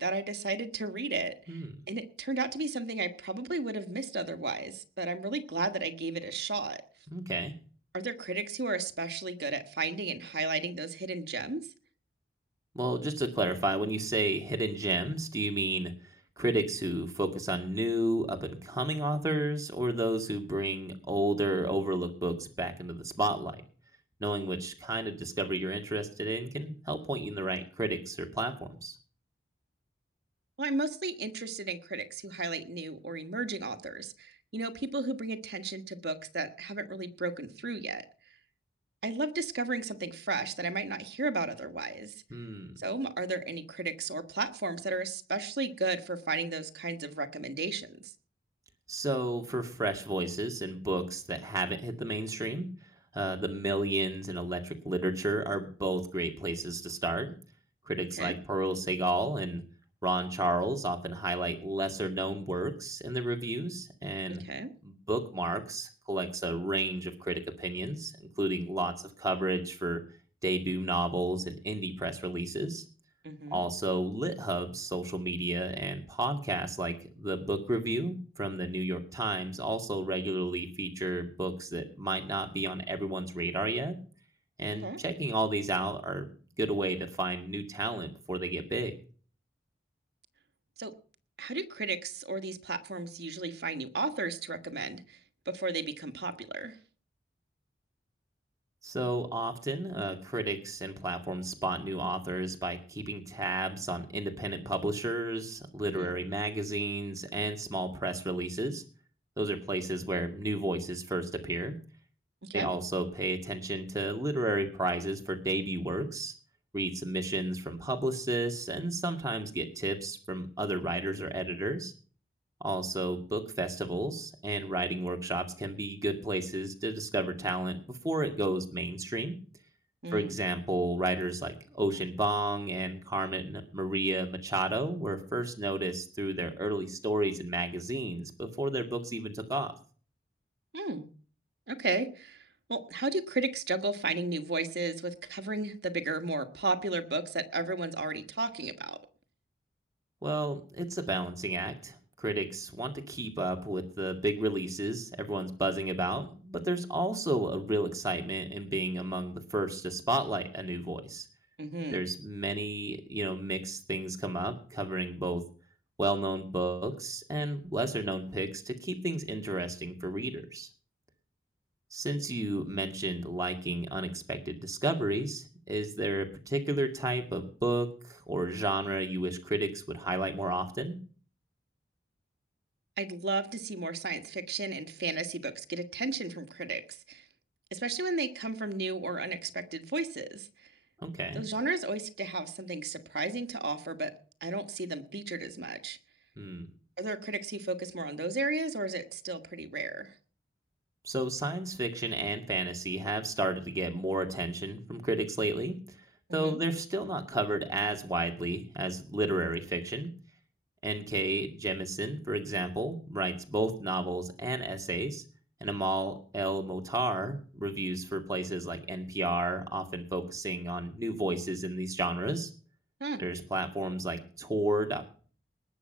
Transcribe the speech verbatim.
that I decided to read it. Hmm. And it turned out to be something I probably would have missed otherwise, but I'm really glad that I gave it a shot. Okay. Are there critics who are especially good at finding and highlighting those hidden gems? Well, just to clarify, when you say hidden gems, do you mean critics who focus on new, up and coming authors, or those who bring older, overlooked books back into the spotlight? Knowing which kind of discovery you're interested in can help point you in the right critics or platforms. Well, I'm mostly interested in critics who highlight new or emerging authors, you know, people who bring attention to books that haven't really broken through yet. I love discovering something fresh that I might not hear about otherwise. Hmm. So, are there any critics or platforms that are especially good for finding those kinds of recommendations? So, for fresh voices and books that haven't hit the mainstream, uh, the Millions and Electric Literature are both great places to start. Critics like Okay. Pearl Segal and Ron Charles often highlight lesser known works in the reviews, and Okay. Bookmarks collects a range of critic opinions, including lots of coverage for debut novels and indie press releases. Hmm. Also, LitHub's social media and podcasts like The Book Review from the New York Times also regularly feature books that might not be on everyone's radar yet. And Okay. checking all these out are a good way to find new talent before they get big. So, how do critics or these platforms usually find new authors to recommend before they become popular? So often, uh, critics and platforms spot new authors by keeping tabs on independent publishers, Hmm. literary magazines, and small press releases. Those are places where new voices first appear. They Okay. also pay attention to literary prizes for debut works, read submissions from publicists, and sometimes get tips from other writers or editors. Also, book festivals and writing workshops can be good places to discover talent before it goes mainstream. For Mm. example, writers like Ocean Bong and Carmen Maria Machado were first noticed through their early stories in magazines before their books even took off. Hmm. Okay. Well, how do critics juggle finding new voices with covering the bigger, more popular books that everyone's already talking about? Well, it's a balancing act. Critics want to keep up with the big releases everyone's buzzing about, but there's also a real excitement in being among the first to spotlight a new voice. Hmm. There's many, you know, mixed things come up covering both well-known books and lesser-known picks to keep things interesting for readers. Since you mentioned liking unexpected discoveries, is there a particular type of book or genre you wish critics would highlight more often? I'd love to see more science fiction and fantasy books get attention from critics, especially when they come from new or unexpected voices. Okay. Those genres always seem to have something surprising to offer, but I don't see them featured as much. Hmm. Are there critics who focus more on those areas, or is it still pretty rare? So, science fiction and fantasy have started to get more attention from critics lately, though Hmm. they're still not covered as widely as literary fiction. N K. Jemisin, for example, writes both novels and essays, and Amal El Motar reviews for places like N P R, often focusing on new voices in these genres. Huh. There's platforms like Tor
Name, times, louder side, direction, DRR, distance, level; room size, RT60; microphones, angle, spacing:
voice 1, 0.0-6.8 7.9-11.7 30.6-38.0 39.0-42.1 42.8-48.1 58.2-58.3 64.3-64.7 73.2-73.6 84.7-85.0 90.8-90.9 91.4-95.2 95.4-96.8 105.8-106.2 112.4-112.7 130.0-130.3 140.7-141.1 141.7-142.4 142.7-149.0 161.6-162.0 183.0-187.2 187.7-190.5 191.3-194.1 194.4-196.0 197.0-200.1 206.3-206.6 223.0-223.2, right 3 dB, 60° right, 8 dB, 1.6 m, -34 dB
voice 2, 7.1-7.5 12.7-15.9 16.4-23.6 24.2-28.5 28.8-28.9 42.3-42.7 48.9-52.7 53.1-57.4 57.9-59.6 60.0-64.4 64.8-70.0 70.4-72.8 73.5-84.0 84.6-86.3 86.6-88.9 98.8-108.8 109.4-111.8 112.5-116.3 116.7-121.9 122.6-129.4 130.1-139.7 150.2-161.3 161.9-165.4 166.0-170.7 171.9-181.0 191.0-191.4 196.4-196.7 201.0-205.8 206.3-210.1 210.8-215.2 215.6-222.5 223.2-225.1, right 1 dB, 20° right, 4 dB, 2.2 m, -32 dB
20.0 x 7.4 x 5.8 m, 0.40 s
head